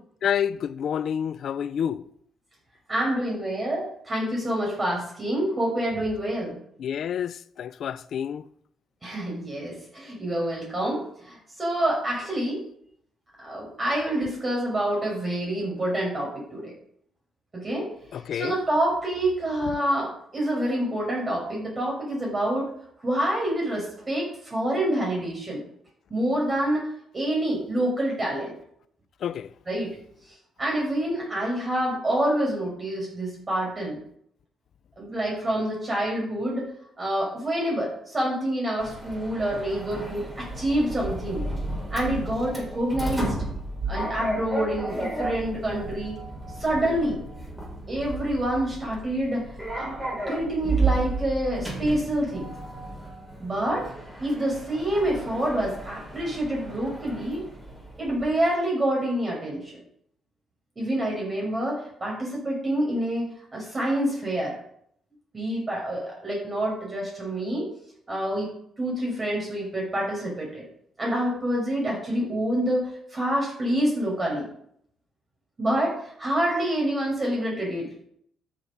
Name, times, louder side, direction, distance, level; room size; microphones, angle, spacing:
voice 1, 0.2-2.1 6.8-8.5 18.1-18.6 19.6-19.8 29.2-29.5, left 8 dB, 65° left, 0.6 m, -29 dB
voice 2, 2.9-6.6 9.0-12.6 13.4-16.7 17.5-17.9 18.3-22.7 23.0-25.6 26.1-26.9 27.1-28.5 29.7-29.9 30.2-33.9 35.0-36.7 37.0-41.4 41.9-43.3 43.9-46.2 46.6-47.2 47.9-49.5 49.7-52.5 53.4-53.8 54.2-57.4 58.0-59.7 60.8-63.3 63.5-64.5 65.3-67.7 68.1-68.5 68.8-70.6 71.0-74.5 75.6-78.1, right 1 dB, 30° right, 6.5 m, -27 dB
Sliding door, 38.8-58.4, right 2 dB, 10° right, 5.5 m, -33 dB
13.0 x 8.2 x 5.6 m
cardioid pair, 90°, 0 cm